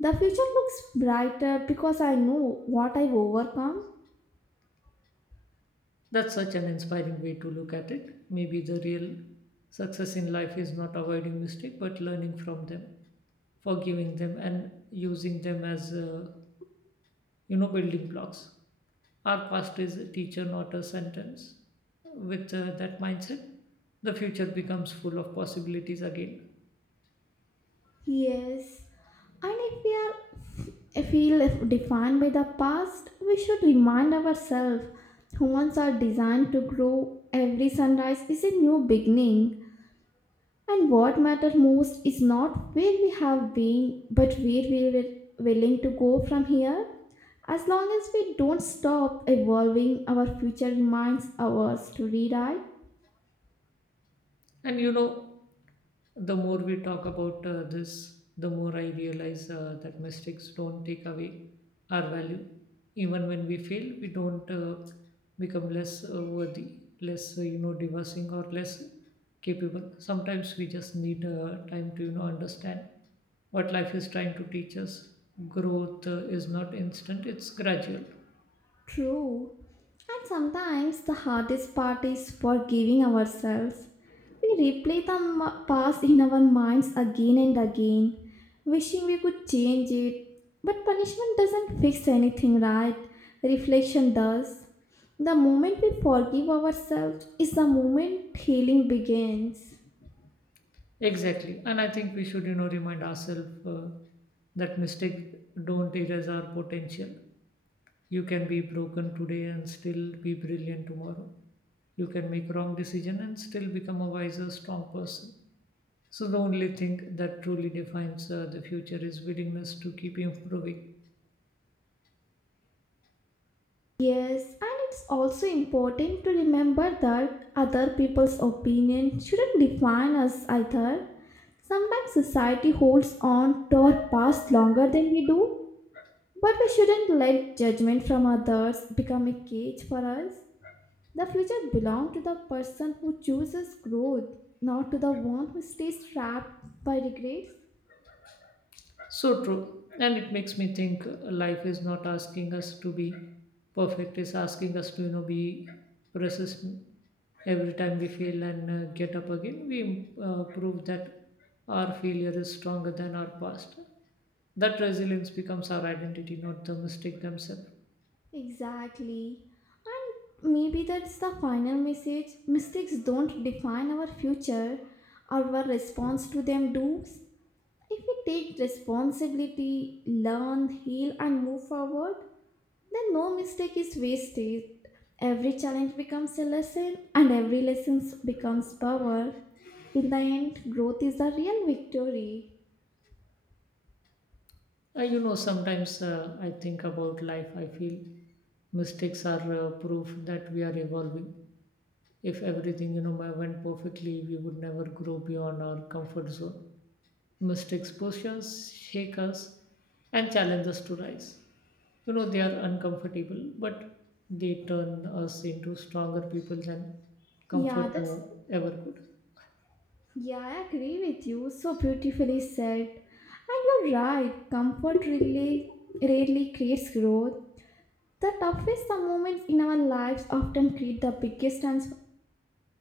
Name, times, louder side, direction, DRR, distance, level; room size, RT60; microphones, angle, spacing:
voice 1, 0.0-3.8 28.1-28.6 29.4-30.2 30.6-32.9 33.2-37.1 37.3-39.5 40.7-45.1 45.4-46.9 47.5-52.6 78.9-79.5 80.1-83.7 84.4-88.1 88.7-90.1 90.6-94.5 95.2-99.5 124.0-127.3 127.5-131.0 131.7-135.6 136.4-138.8 139.1-140.3 141.1-144.3 144.6-146.4 146.8-147.4 168.3-169.4 169.9-170.1 170.4-174.8 175.3-177.0 177.9-182.2 182.9-184.6 185.2-189.3 189.9-192.4 217.5-217.9 220.2-222.9 223.1-225.6 226.0-227.3 228.2-231.9, left 1 dB, 15° left, 5 dB, 0.4 m, -26 dB
voice 2, 6.1-8.0 8.3-9.2 9.7-12.9 13.6-16.3 17.5-18.5 19.2-21.5 22.0-23.4 24.0-26.4 54.6-55.1 56.2-58.1 58.4-61.3 61.9-62.4 63.0-64.8 65.4-66.7 67.0-68.9 69.4-72.8 73.5-75.0 75.4-78.1 84.1-84.4 100.0-100.1 101.0-103.9 104.5-105.2 105.6-107.2 108.1-111.3 112.0-115.3 116.1-120.8 133.8-134.6 136.0-136.1 140.6-140.7 147.9-149.6 149.9-153.2 153.7-155.8 156.1-156.8 157.4-161.0 161.7-163.9 164.6-167.6 188.4-188.6 189.0-189.2 189.6-190.0 194.9-198.0 198.7-201.3 202.2-206.5 207.4-209.5 210.1-211.3 212.1-213.8 214.3-216.9 217.5-218.9 219.4-219.5 224.9-225.6 225.9-226.0, left 1 dB, 50° left, 8 dB, 0.9 m, -32 dB
14.5 x 8.0 x 3.3 m, 0.72 s
head